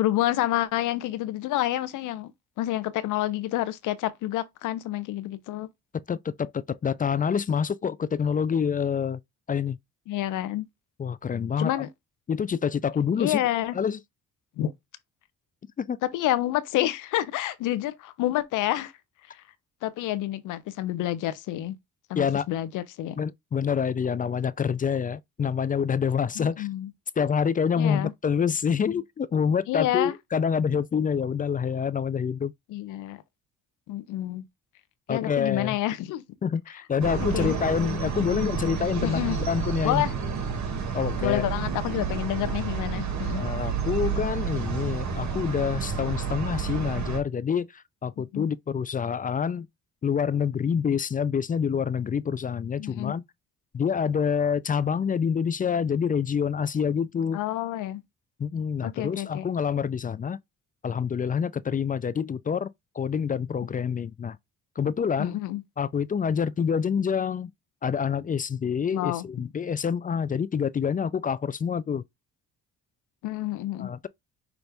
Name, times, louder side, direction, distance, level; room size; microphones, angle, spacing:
voice 1, 0.0-2.3 2.6-5.7 10.1-10.7 11.6-11.9 13.2-13.8 14.6-14.7 16.0-18.9 19.8-21.8 22.1-23.2 26.4-26.9 27.7-28.1 29.7-30.1 32.7-33.2 33.9-34.4 35.1-36.2 37.2-37.6 39.0-39.4 39.8-40.1 41.2-43.4 48.2-48.5 52.8-53.2 57.3-58.0 58.8-59.5 65.2-65.6 68.9-69.3 73.2-73.9, left 14 dB, 90° left, 0.7 m, -28 dB
voice 2, 6.1-9.2 9.5-9.8 11.0-11.9 12.3-13.4 13.7-14.0 15.8-16.0 22.2-22.5 23.2-26.7 27.2-32.5 35.1-35.8 36.4-40.1 40.9-41.5 43.3-49.7 50.0-53.2 53.7-57.4 58.4-60.4 60.8-62.7 63.0-64.4 64.8-65.4 65.8-67.5 67.8-72.0 73.8-74.1, left 7 dB, 30° left, 0.4 m, -27 dB
sound 1, 37.0-47.2, right 6 dB, 70° right, 1.7 m, -30 dB
6.1 x 2.5 x 3.4 m
cardioid pair, 90°, 30 cm